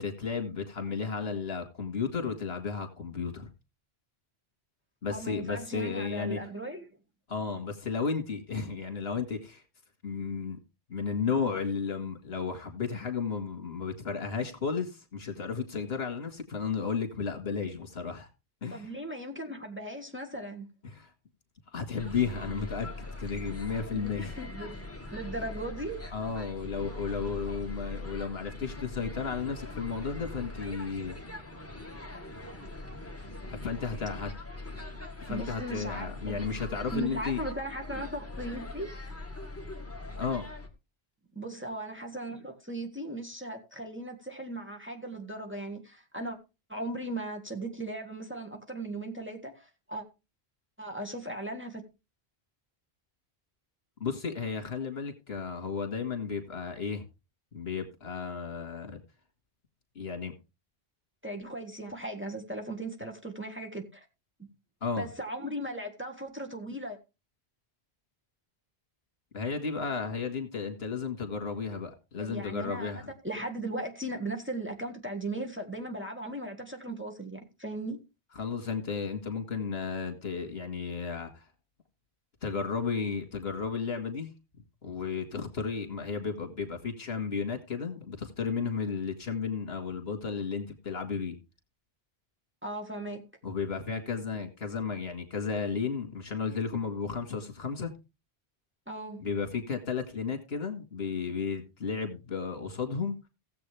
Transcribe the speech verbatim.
تتلعب بتحمليها على الكمبيوتر وتلعبيها على الكمبيوتر. او بس ما بس ينفعش يعني على يعني الاندرويد؟ اه بس لو انت يعني لو انت م- من النوع اللي لم- لو حبيتي حاجة ما ما بتفرقهاش خالص، مش هتعرفي تسيطري على نفسك، فانا اقول لك لا بلاش بصراحة. طب ليه؟ ما يمكن ما حبهاش مثلا. هتحبيها انا متأكد كده مية في المية. للدرجه دي؟ اه ولو ولو ما ولو ما عرفتيش تسيطري على نفسك في الموضوع ده، فانت فانت هت... هت... فانت بص هت مش عارفه، يعني مش هتعرفي ان مش انت. عارفه، بس انا حاسه ان انا شخصيتي، اه بص هو انا حاسه ان شخصيتي مش هتخليني اتسحل مع حاجه للدرجه يعني. انا عمري ما اتشدت للعبه مثلا اكتر من يومين ثلاثه اشوف اعلانها فت... بصي، هي خلي بالك، آه، هو دايما بيبقى ايه، بيبقى يعني تعجب كويس يعني حاجه ستة آلاف ومئتين ستة آلاف وثلاثمية حاجه كده. اه بس عمري ما لعبتها فتره طويله. هي دي بقى، هي دي انت انت لازم تجربيها بقى، لازم يعني انا مثلا تجربيها. لحد دلوقتي بنفس الاكونت بتاع الجيميل، فدايما بلعبها، عمري ما لعبتها بشكل متواصل يعني، فاهمني؟ خلاص، انت انت ممكن آه، ت... يعني آه، تجربي تجربي اللعبة دي، وتختاري، ما هي بيبقى بيبقى فيه تشامبيونات كده، بتختاري منهم التشامبيون او البطل اللي انت بتلعبي بيه. اه فهمك. وبيبقى فيها كذا كذا ما- يعني كذا لين، مش انا قلت لكم هما بيبقوا خمسة قصاد خمسة. اه بيبقى فيه كده تلات لينات كده بي- بيتلعب قصادهم.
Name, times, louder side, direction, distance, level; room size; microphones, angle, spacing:
voice 1, 0.0-3.5 5.0-6.4 7.3-9.6 10.0-10.6 10.9-18.3 18.6-18.9 20.8-21.1 21.7-24.4 26.1-31.2 33.5-34.3 35.3-37.4 40.2-40.5 54.0-57.1 57.5-59.0 60.0-60.3 64.8-65.1 69.3-73.1 78.4-81.5 82.4-84.3 84.8-91.4 93.4-97.9 99.2-103.2, left 5 dB, 70° left, 2.2 m, -33 dB
voice 2, 5.1-6.9 18.7-20.7 23.9-24.8 25.1-26.0 35.3-36.4 36.9-38.9 41.3-46.4 46.7-50.0 50.8-51.8 61.2-64.0 65.0-67.0 72.2-72.9 73.2-78.0 92.6-93.2 98.9-99.2, right 1 dB, 10° right, 1.6 m, -37 dB
sound 1, 22.0-40.7, left 2 dB, 15° left, 1.6 m, -41 dB
16.5 x 7.7 x 3.4 m
omnidirectional pair, 1.1 m